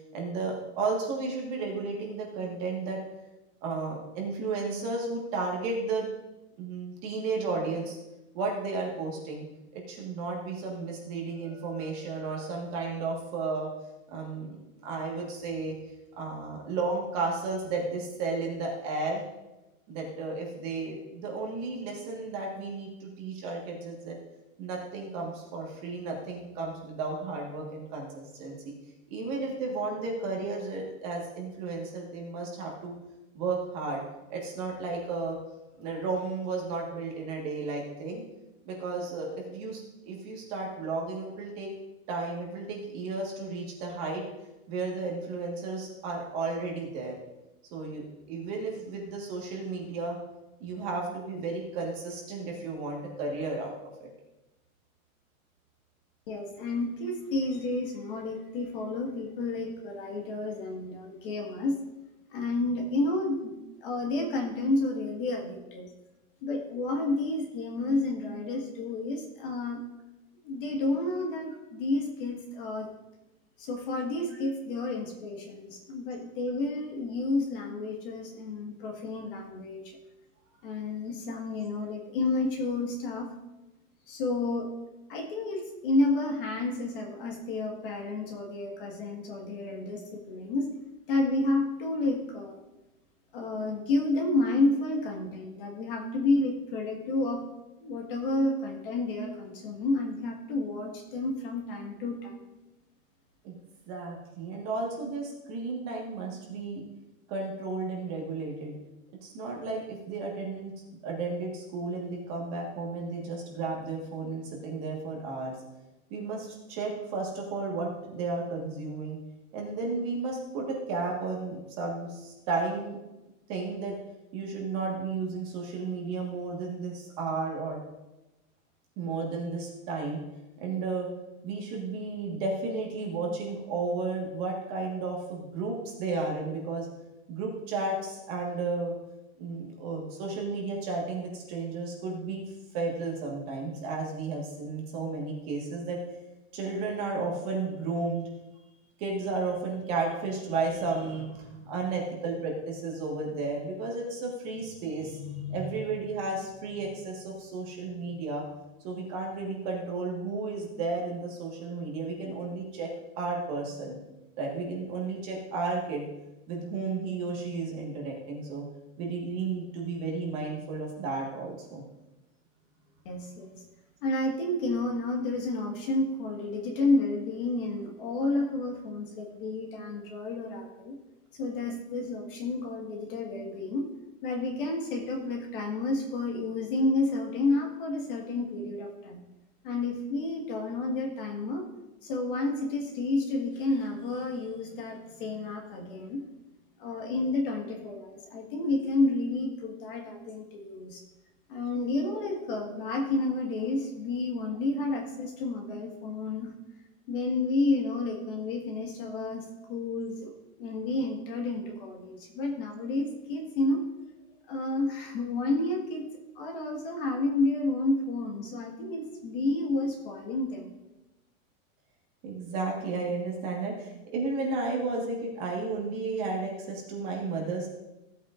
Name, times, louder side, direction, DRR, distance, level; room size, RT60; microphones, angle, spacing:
voice 1, 0.1-3.0 3.6-6.1 6.6-8.0 8.3-9.5 9.7-13.7 14.1-14.6 14.8-15.7 16.2-19.2 19.9-24.2 24.6-28.7 29.1-32.9 33.3-34.0 34.3-35.4 35.8-38.2 38.6-41.7 42.1-44.2 44.7-47.2 47.7-50.2 50.6-53.7 54.0-54.1 103.4-103.6 103.9-106.8 107.3-108.8 109.2-110.7 111.0-115.5 116.1-119.2 119.5-123.0 123.5-124.0 124.3-127.8 129.0-130.2 130.6-131.1 131.4-136.9 137.3-138.9 139.4-142.5 142.7-146.0 146.5-148.3 149.0-158.4 158.8-162.9 163.1-164.0 164.4-166.1 166.5-168.6 169.0-171.8 222.2-227.7, right 3 dB, 25° right, -1 dB, 1.6 m, -33 dB
voice 2, 56.3-61.8 62.3-65.9 66.4-69.8 70.4-72.9 73.6-80.0 80.6-83.3 84.1-84.7 85.1-90.7 91.1-92.6 93.3-97.4 97.8-102.4 173.0-173.6 174.0-181.0 181.3-183.9 184.2-189.2 189.6-191.7 192.0-196.2 196.8-201.0 201.5-206.5 207.1-210.3 210.6-213.8 214.5-216.1 216.3-220.7, left 2 dB, 40° left, 1 dB, 1.7 m, -30 dB
16.0 x 8.2 x 2.5 m, 1.0 s
supercardioid pair, 175°, 43 cm